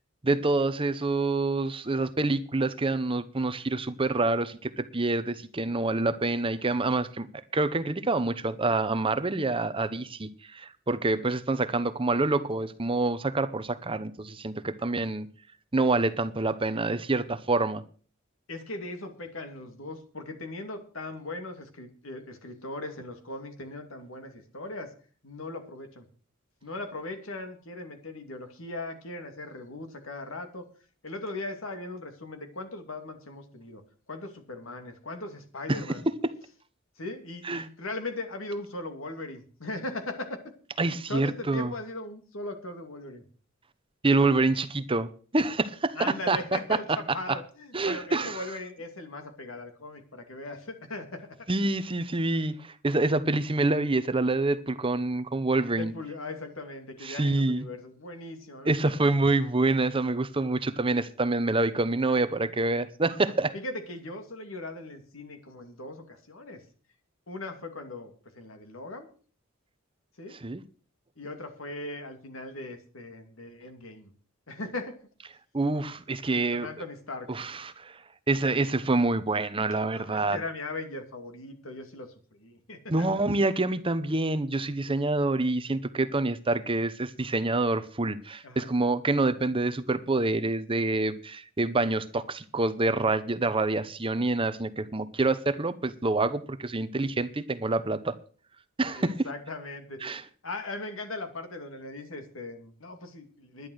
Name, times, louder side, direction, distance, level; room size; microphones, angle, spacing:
voice 1, 0.2-15.3 15.7-17.8 35.7-35.8 36.2-36.3 37.4-37.7 40.8-41.7 44.0-47.0 47.3-47.4 47.7-48.4 51.5-55.9 57.0-57.6 58.6-63.5 70.4-70.6 75.5-76.7 77.3-78.0 78.3-80.4 82.9-98.1 98.8-99.2 100.0-100.2, right 2 dB, 25° right, 0.8 m, -27 dB
voice 2, 18.5-24.9 25.2-26.0 26.6-30.6 31.0-33.8 34.1-36.0 37.0-40.4 40.8-43.2 45.9-51.3 55.8-59.1 63.5-66.6 67.3-69.1 70.2-70.4 71.2-74.1 74.5-75.0 76.5-77.3 79.9-83.1 88.4-88.7 98.9-100.0 100.4-103.7, left 2 dB, 80° left, 2.5 m, -39 dB
11.0 x 10.5 x 6.5 m
head